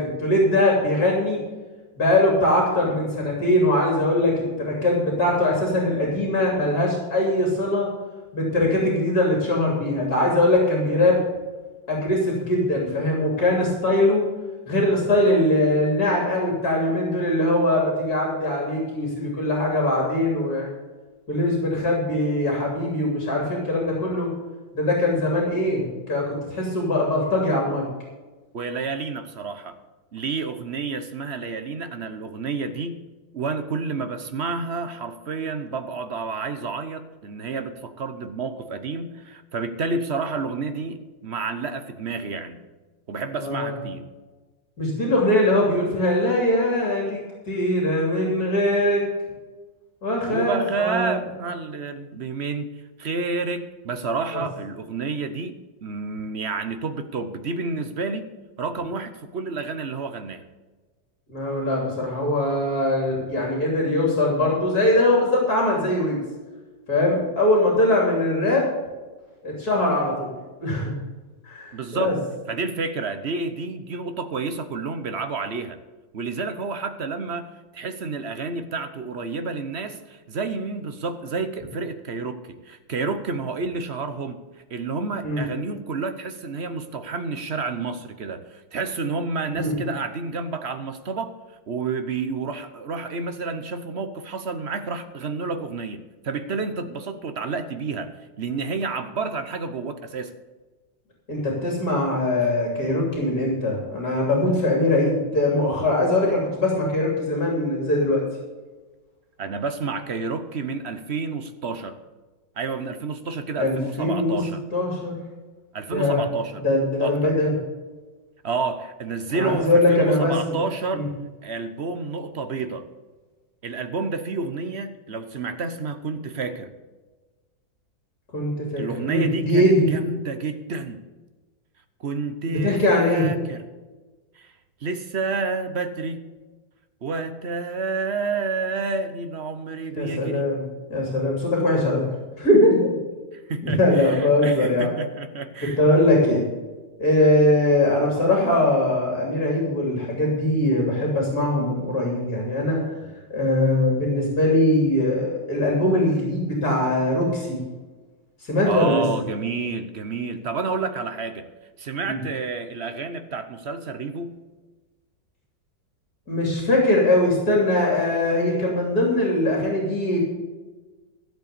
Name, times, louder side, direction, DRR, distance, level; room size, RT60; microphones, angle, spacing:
voice 1, 0.0-1.4 2.0-7.9 8.3-11.2 11.9-14.2 14.7-20.7 21.3-24.3 24.7-27.9 43.4-43.8 44.8-49.0 50.0-51.1 54.3-54.4 61.3-66.2 66.9-68.7 69.4-70.3 70.6-70.9 71.5-72.1 85.2-85.4 89.6-89.7 101.3-108.2 113.6-114.4 114.7-115.1 115.9-116.2 116.6-117.5 119.3-120.5 120.9-121.1 128.3-129.9 132.5-133.3 140.0-140.6 140.9-142.1 142.3-142.8 143.6-144.9 145.6-146.4 147.0-152.8 153.3-157.6 158.4-159.0 162.0-162.2 166.3-170.2, left 1 dB, 55° left, -1 dB, 3.5 m, -21 dB
voice 2, 28.5-29.8 30.1-33.0 33.3-41.0 41.2-42.6 43.1-44.1 50.3-52.7 53.0-55.5 55.8-58.3 58.6-60.4 71.7-72.2 72.5-75.8 76.1-84.4 84.7-91.3 91.7-98.1 98.4-100.3 109.4-112.0 112.6-114.6 115.7-116.6 117.0-117.3 118.4-121.1 121.4-122.9 123.6-126.7 128.8-131.0 132.0-133.6 134.3-134.5 134.8-136.2 137.0-140.5 143.3-145.8 153.0-153.2 158.6-161.5 161.8-164.4, right 4 dB, 50° right, 9 dB, 0.8 m, -29 dB
13.5 x 8.0 x 6.8 m, 1.3 s
omnidirectional pair, 2.0 m